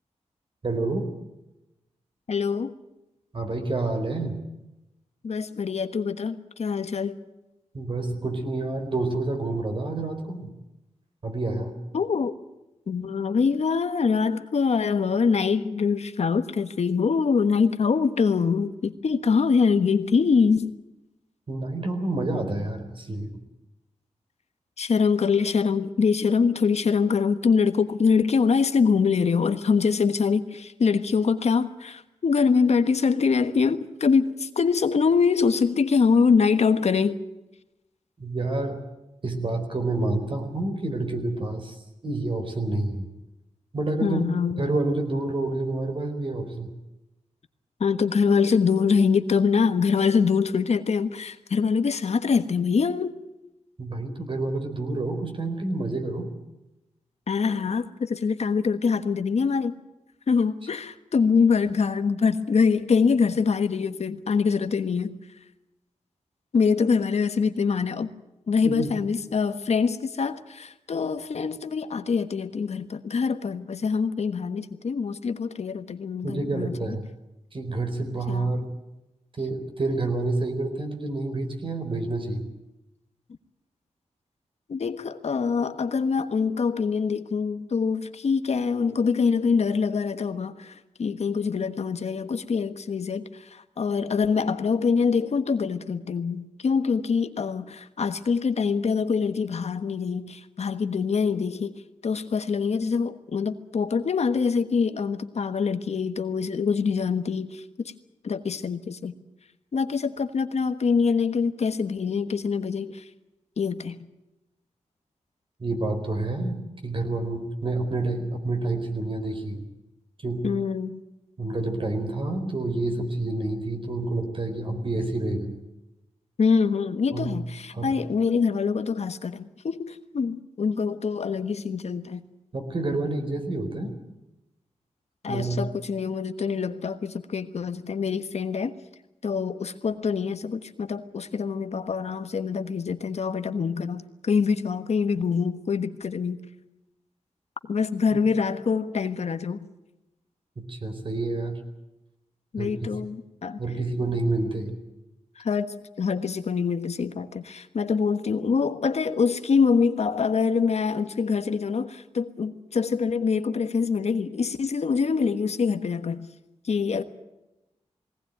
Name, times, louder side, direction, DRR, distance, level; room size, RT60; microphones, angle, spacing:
voice 1, 0.6-1.1 3.3-4.4 7.7-10.5 11.2-11.8 21.5-23.3 38.2-38.8 39.2-41.8 42.0-43.1 43.7-44.2 44.6-46.7 53.8-56.3 68.6-68.9 76.2-77.0 77.5-78.6 79.4-82.5 115.6-119.6 120.2-120.5 121.4-125.6 127.1-127.4 127.7-127.9 132.5-133.9 135.3-135.6 148.1-148.2 150.6-151.6 152.6-152.7 153.6-154.8, right 2 dB, 45° right, 5 dB, 4.3 m, -28 dB
voice 2, 2.3-2.7 5.2-7.2 11.9-12.3 12.9-20.7 24.8-37.2 44.0-44.7 47.8-53.1 57.3-59.7 60.3-65.1 66.5-68.1 68.5-77.0 78.3-78.5 84.7-101.7 102.0-107.9 108.2-109.1 109.7-113.0 113.6-114.0 120.4-121.0 126.4-132.2 135.2-138.7 139.2-146.4 147.7-149.6 152.5-153.6 155.4-166.3 166.6-167.0, left 5 dB, 65° left, 9 dB, 1.3 m, -24 dB
20.5 x 18.5 x 9.3 m, 0.96 s
wide cardioid pair, 85°, 12 cm